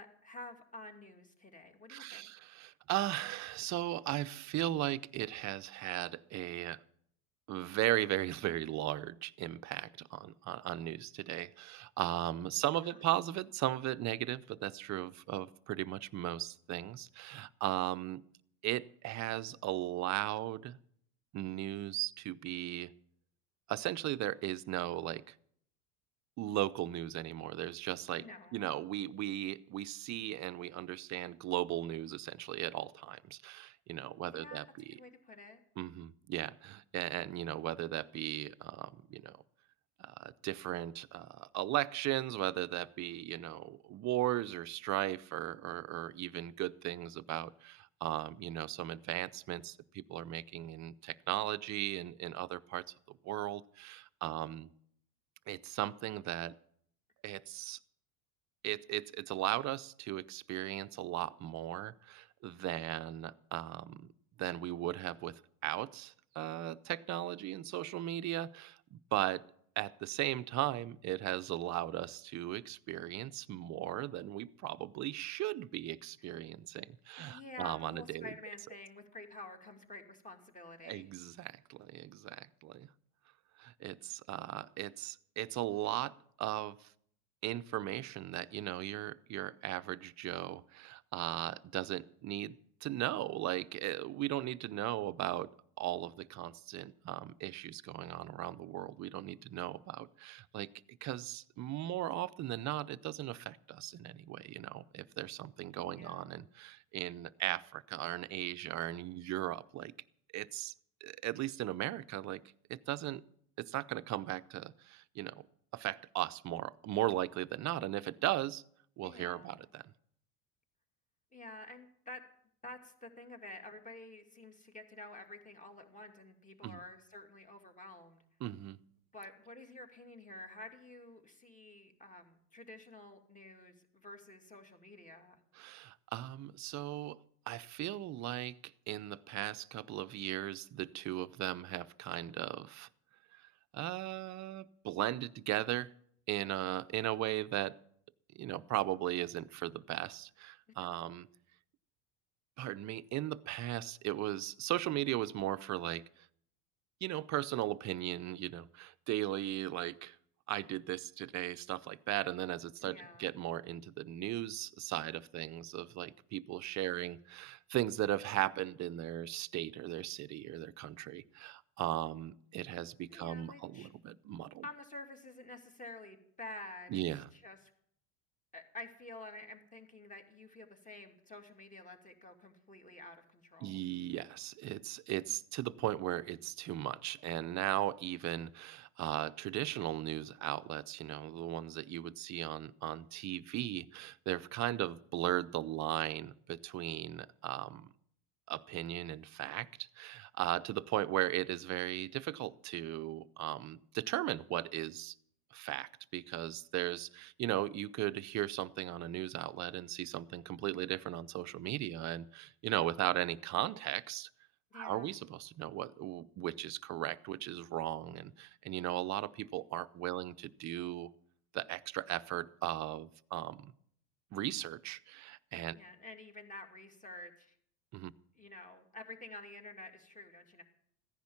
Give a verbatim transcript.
have on news today? What do you think? Uh, so I feel like it has had a very, very, very large impact on on, on news today. Um, some of it positive, some of it negative, but that's true of, of pretty much most things. Um, it has allowed news to be essentially there is no like local news anymore. There's just like, you No. know, we we we see and we understand global news essentially at all times. You know, whether Yeah, that that's a good be way to put it. mhm, yeah, a and, you know, whether that be, um, you know, uh, different, uh, elections, whether that be, you know, wars or strife or or or even good things about, um, you know, some advancements that people are making in technology and in other parts of the world. Um, it's something that it's it it's it's allowed us to experience a lot more than, um, than we would have without, uh, technology and social media, but at the same time, it has allowed us to experience more than we probably should be experiencing, Yeah, um, the on a whole daily Spider-Man basis. thing, with great power comes great responsibility. Exactly, exactly. It's, uh, it's it's a lot of information that, you know, your your average Joe, uh, doesn't need to know. Like, eh, we don't need to know about all of the constant, um, issues going on around the world. We don't need to know about, like, because more often than not, it doesn't affect us in any way, you know, if there's something going Yeah. on in in Africa or in Asia or in Europe, like, it's at least in America, like, it doesn't it's not gonna come back to, you know, affect us more more likely than not, and if it does, we'll hear Yeah. about it then. Yeah, and that that's the thing of it. Everybody seems to get to know everything all at once, and people Mhm, are certainly overwhelmed. mhm. But what is your opinion here? How do you see um, traditional news versus social media? Um, so I feel like in the past couple of years, the two of them have kind of Uh, blended together in a in a way that, you know, probably isn't for the best. Um, Pardon me. In the past, it was social media was more for like, you know, personal opinion, you know, daily, like, I did this today, stuff like that. And then as it started to Yeah. get more into the news side of things, of like people sharing things that have happened in their state or their city or their country, um, it has Yeah, become a which little bit muddled. on the surface isn't necessarily bad. It's Yeah. just I I feel, and I, I'm thinking that you feel the same. Social media lets it go completely out of control. Yes, it's it's to the point where it's too much. And now even uh, traditional news outlets, you know, the ones that you would see on on T V, they've kind of blurred the line between um, opinion and fact, uh, to the point where it is very difficult to um, determine what is fact, because there's, you know, you could hear something on a news outlet and see something completely different on social media, and, you know, without any context, how are we Yeah. supposed to know what w which is correct, which is wrong? And and, you know, a lot of people aren't willing to do the extra effort of, um, research, and Yeah. And even that research, mhm. you know, everything on the internet is true, don't you know?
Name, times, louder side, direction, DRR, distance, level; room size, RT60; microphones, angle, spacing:
voice 1, 0.0-2.3 28.2-28.7 34.3-34.6 35.0-35.6 76.2-76.3 77.2-81.1 84.3-84.6 105.8-106.4 119.0-119.6 121.3-122.2 122.6-128.2 129.1-135.4 150.7-150.8 162.8-163.3 173.1-173.9 174.6-177.0 177.3-177.7 178.5-183.7 214.7-215.2 225.8-227.6 228.4-230.6, left 2 dB, 15° left, 5 dB, 2.6 m, -50 dB
voice 2, 1.9-6.8 7.5-18.2 18.6-20.8 21.3-22.9 23.7-25.3 26.4-28.3 28.5-35.0 35.8-39.4 40.0-52.8 53.2-54.7 55.5-56.6 57.2-57.8 58.6-64.1 64.4-69.4 69.8-78.3 80.8-82.9 83.6-86.9 87.4-92.6 92.8-109.9 110.3-110.7 111.0-112.4 112.7-113.2 113.6-115.5 115.7-118.6 119.0-119.8 126.6-126.8 128.4-128.8 135.6-137.2 137.5-142.9 143.3-143.4 143.7-145.9 146.3-147.8 148.3-151.3 152.6-156.3 157.0-160.2 160.5-174.6 176.9-177.3 183.6-197.9 198.5-205.1 205.5-214.3 214.7-221.1 221.5-223.7 224.3-225.8 227.9-228.1, right 15 dB, 40° right, 15 dB, 0.6 m, -37 dB
15.5 x 10.5 x 7.2 m, 0.65 s
hypercardioid pair, 85°, 46 cm